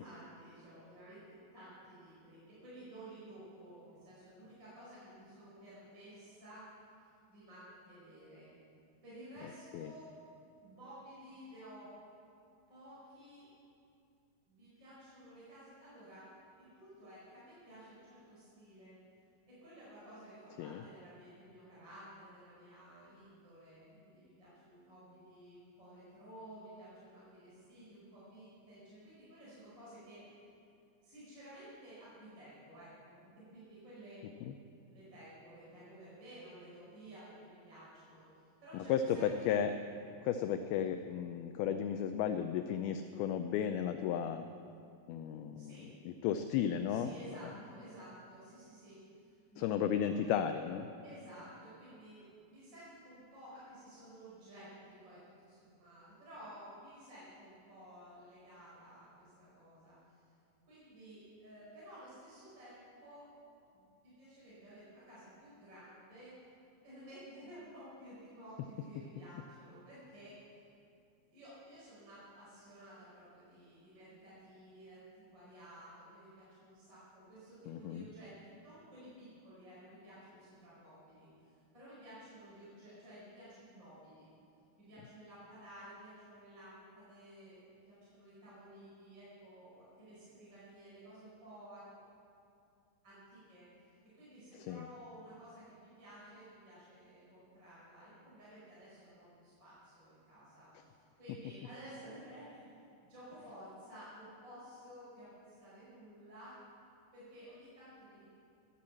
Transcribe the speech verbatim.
tante, diciamo, veramente tanti libri e quelli non li tocco, nel senso è l'unica cosa che mi sono permessa di mantenere. Per il Sì. resto mobili ne ho pochi, mi piacciono le case. Allora, il punto è che a me piace un certo stile e quella è una cosa che fa Sì. parte della mia- del mio carattere, della mia indole. Quindi mi piacciono i mobili un po' retro, mi piacciono anche i vestiti un po' vintage, quindi quelle sono cose che sinceramente a cui tengo, ecco, e quindi quelle Mh-mh. le tengo, le tengo per me, non le do via perché mi piacciono. Però Ma c'è questo bisogno perché questo perché, mhmm, correggimi se sbaglio, definiscono bene la tua mhmm, Sì, il tuo stile, sì, no, ehm, esatto, esatto, sì, sì, sì. sono proprio Mi identitari, no? Esatto, e quindi mi sento un po', anche se sono oggetti poi tutto sommato, però mi sento un po' legata a questa cosa. Quindi, ehm, però allo stesso tempo mi piacerebbe avere una casa più grande per mettere un po' più di mobili che mi piacciono, perché io io sono un'appassionata proprio di di mercatini, d'antiquariato, a me mi piacciono un sacco questo tipo di Mh-mh. oggetti, non quelli piccoli, eh, non mi piacciono i soprammobili, però mi piacciono gli ogge cioè mi piacciono i mobili, mi piacciono i lampadari, mi piacciono le lampade, mi piacciono i tavolini, ecco, anche le scrivanie, le cose un po' an antiche. E quindi se Sì. trovo una cosa che mi piace, mi piace comprarla. Il problema è che adesso non ho più spazio in casa. Quindi adesso è giocoforza, non posso più acquistare nulla perché ogni tanto mi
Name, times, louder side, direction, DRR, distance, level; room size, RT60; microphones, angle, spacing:
voice 1, 0.0-6.7 7.3-8.5 9.0-10.1 10.6-11.9 12.7-13.5 14.5-16.3 16.6-19.0 19.5-30.2 31.0-34.2 34.8-38.3 38.6-39.6 45.6-45.9 46.3-46.4 46.9-49.6 51.0-60.2 60.6-63.3 63.7-66.4 66.8-70.4 71.3-84.3 84.8-91.9 93.0-102.7 103.1-106.6 107.1-108.2, right 1 dB, 25° right, -10 dB, 5.5 m, -54 dB
voice 2, 38.7-39.7 40.2-44.5 45.1-45.7 46.1-47.1 49.6-50.9 77.7-78.1 94.7-94.9, left 8 dB, 85° left, 8 dB, 2.2 m, -34 dB
19.5 x 8.6 x 7.5 m, 2.5 s
omnidirectional pair, 4.9 m